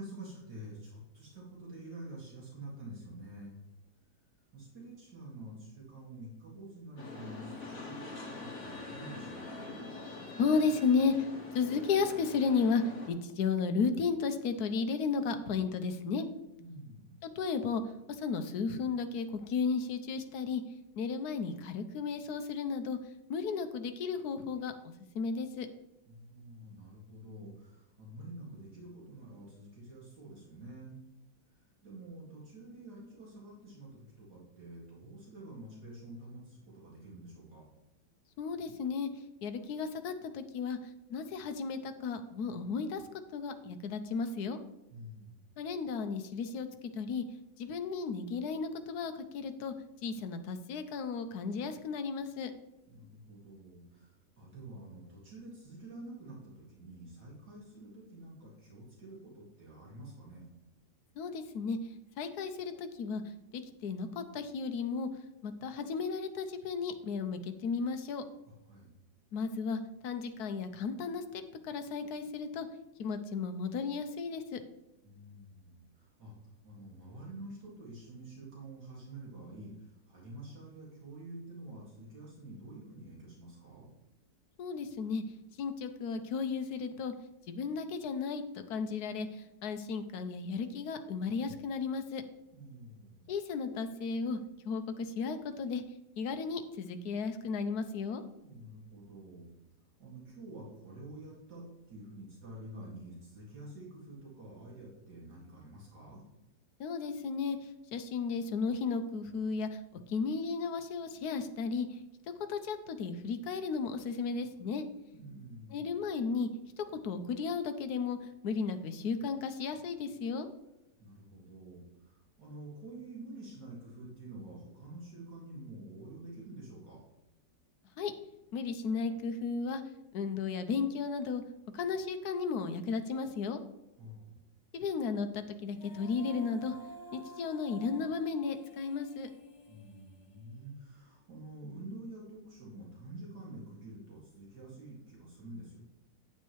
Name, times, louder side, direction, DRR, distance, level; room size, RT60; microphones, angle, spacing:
voice 1, 0.0-3.6 4.5-9.7 16.6-17.2 26.1-31.0 31.8-37.6 44.9-45.4 52.9-60.5 68.5-68.9 75.0-76.3 76.6-83.9 92.5-93.3 98.4-99.5 100.0-106.2 115.1-116.0 121.0-127.0 134.0-134.5 139.7-145.8, right 1 dB, 60° right, -5 dB, 2.7 m, -48 dB
sound 1, 7.0-13.1, left 3 dB, 50° left, 2.1 m, -44 dB
voice 2, 10.4-11.3 11.5-16.3 17.2-17.8 18.1-20.6 21.0-23.0 23.3-24.7 25.1-25.7 38.4-39.1 39.4-40.8 41.1-43.0 43.3-44.6 45.6-46.7 46.9-47.2 47.6-49.7 50.0-52.5 61.2-61.8 62.2-63.2 63.5-65.1 65.4-68.2 69.3-72.7 73.0-74.6 84.6-85.2 85.6-87.1 87.5-92.2 93.3-94.4 94.6-95.8 96.2-98.2 106.8-109.8 110.1-112.0 112.5-114.8 115.7-116.5 116.8-120.5 128.0-128.1 128.5-129.8 130.1-131.4 131.7-133.6 134.7-136.8 137.1-139.3, left 5 dB, 70° left, 8 dB, 1.2 m, -34 dB
Female singing, 135.7-140.9, equal, 30° left, 0.9 m, -51 dB
8.8 x 8.5 x 3.1 m, 0.94 s
omnidirectional pair, 1.9 m